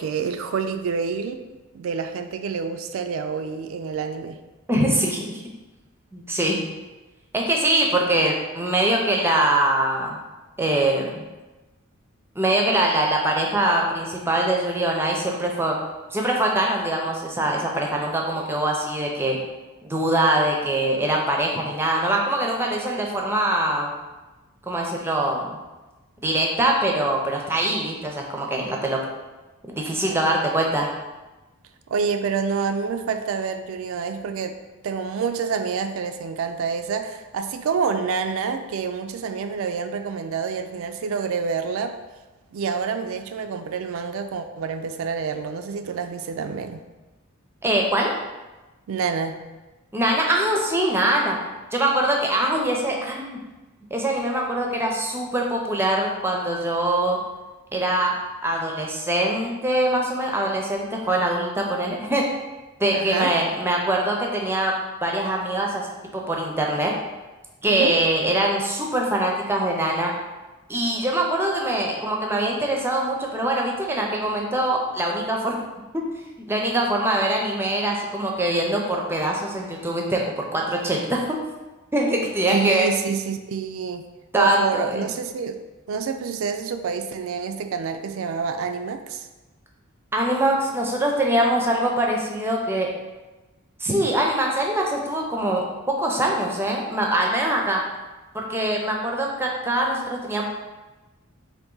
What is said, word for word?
que el Holy Grail de la gente que le gusta el yaoi en el anime. Sí, sí. Es que sí, porque medio que la... eh, medio que la, la, la pareja principal de Yuri on Ice siempre fue, siempre fue canon, digamos, esa, esa pareja. Nunca como que hubo así de que duda de que eran pareja ni nada. Nomás como que nunca lo dicen de forma, ¿cómo decirlo? Directa, pero, pero está ahí, ¿viste? O sea, es como que no te lo... difícil de darte cuenta. Oye, pero no, a mí me falta ver Yuri on Ice porque tengo muchas amigas que les encanta esa, así como Nana, que muchas amigas me la habían recomendado y al final sí logré verla, y ahora de hecho me compré el manga como para empezar a leerlo. No sé si tú las viste también. Eh, ¿cuál? Nana. Nana, ah, sí, Nana. Yo me acuerdo que, ay, ese, ese anime me acuerdo que era súper popular cuando yo era adolescente, más o menos, adolescente, joven adulta, ponele. De que me, me acuerdo que tenía varias amigas así tipo por internet que eran súper fanáticas de Nana. Y yo me acuerdo que me, como que me había interesado mucho, pero bueno, viste que en aquel momento la única forma, la única forma de ver anime era así como que viendo por pedazos en YouTube, viste, por cuatrocientos ochenta. Que tenían que... Sí, sí, sí. Tanto. No sé si, no sé si ustedes en su país tenían este canal que se llamaba Animax. Animax, nosotros teníamos algo parecido que... Sí, Animax, Animax estuvo como pocos años, ¿eh? Al menos acá. Porque me acuerdo que acá nosotros teníamos...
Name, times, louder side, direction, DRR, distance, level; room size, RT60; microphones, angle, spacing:
voice 1, 0.0-1.4 1.7-4.4 31.9-34.5 34.8-41.9 42.5-46.8 48.9-49.4 62.9-63.3 67.7-68.0 82.5-84.1 84.3-85.6 85.9-89.3, right 5 dB, 70° right, 8 dB, 0.3 m, -27 dB
voice 2, 4.7-5.4 6.1-6.6 7.3-10.2 10.6-11.2 12.4-15.7 16.1-19.4 19.8-23.9 24.7-25.5 26.2-29.0 29.7-30.9 47.6-48.1 49.9-51.4 51.7-53.4 53.9-57.2 57.7-58.1 58.4-62.2 62.8-64.7 65.0-65.9 66.1-66.9 67.6-70.1 70.7-75.5 75.9-76.0 76.5-81.4 81.9-82.9 84.3-85.1 90.1-92.9 93.8-97.8 98.3-100.4, right 1 dB, 10° right, -1 dB, 0.5 m, -23 dB
3.9 x 2.6 x 3.8 m, 1.1 s
head